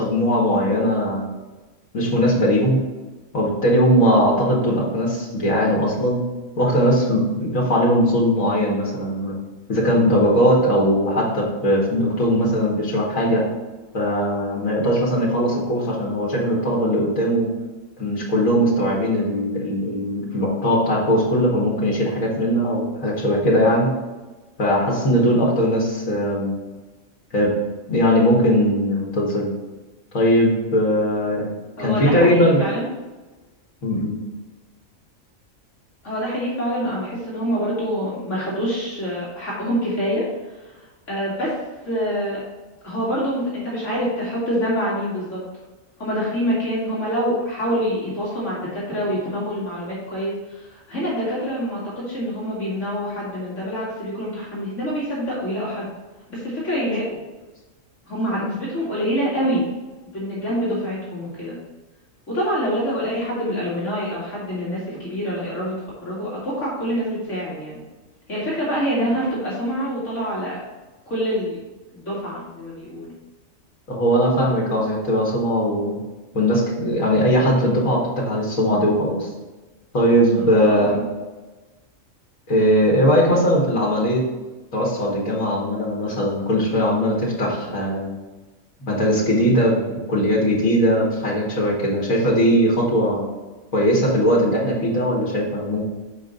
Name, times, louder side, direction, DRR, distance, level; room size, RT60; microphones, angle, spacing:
voice 1, 0.0-1.3 1.9-2.8 3.3-6.2 6.6-9.4 9.7-13.4 13.9-17.5 18.0-23.9 24.6-26.5 27.3-27.5 27.9-29.5 30.1-31.5 31.8-32.6 33.8-34.2 73.9-76.0 76.3-79.3 79.9-80.9 82.5-84.2 84.7-88.2 88.8-89.8 90.1-93.3 93.7-95.8, equal, 85° left, -4 dB, 2.2 m, -19 dB
voice 2, 31.8-32.9 36.0-40.8 41.1-42.4 42.8-45.4 46.0-55.9 56.3-57.2 58.1-59.7 60.1-61.6 62.3-65.7 66.0-67.8 68.3-70.6 71.1-71.6 71.9-73.2 80.3-81.0, equal, 65° left, -8 dB, 2.6 m, -26 dB
7.0 x 5.3 x 4.0 m, 1.2 s
omnidirectional pair, 1.4 m